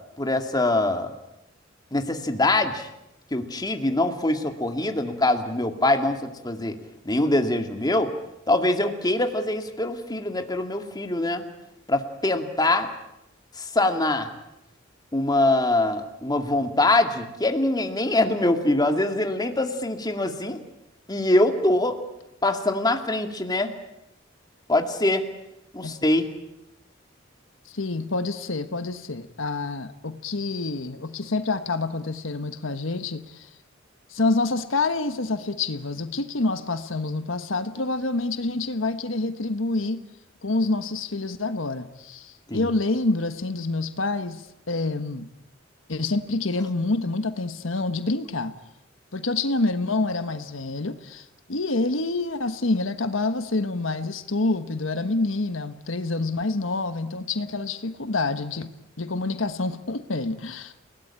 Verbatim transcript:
por essa necessidade que eu tive e não foi socorrida, no caso do meu pai, não satisfazer nenhum desejo meu, talvez eu queira fazer isso pelo filho, né? Pelo meu filho, né? Para tentar sanar uma, uma vontade que é minha e nem é do meu filho. Às vezes ele nem está se sentindo assim e eu estou passando na frente, né? Pode ser, não sei. Sim, pode ser, pode ser. Ah, o que, o que sempre acaba acontecendo muito com a gente são as nossas carências afetivas. O que, que nós passamos no passado, provavelmente a gente vai querer retribuir com os nossos filhos de agora. Sim. Eu lembro, assim, dos meus pais, é, eles sempre querendo muita, muita atenção, de brincar. Porque eu tinha meu irmão, era mais velho, e ele, assim, ele acabava sendo mais estúpido, era menina, três anos mais nova, então tinha aquela dificuldade de, de comunicação com ele.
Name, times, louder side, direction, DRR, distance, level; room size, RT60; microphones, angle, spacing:
voice 1, 0.2-1.1 1.9-2.9 3.3-6.8 7.0-8.1 8.5-11.4 11.9-12.9 13.6-14.3 15.1-20.6 21.1-22.0 22.4-23.7 24.7-25.3 25.7-26.3 42.5-42.7, left 2 dB, 20° left, 5 dB, 2.3 m, -23 dB
voice 2, 27.7-33.5 34.1-40.0 40.4-45.3 45.9-48.5 49.1-58.7 59.0-60.7, left 3 dB, 85° left, 10 dB, 1.3 m, -27 dB
29.5 x 18.5 x 8.9 m, 0.87 s
head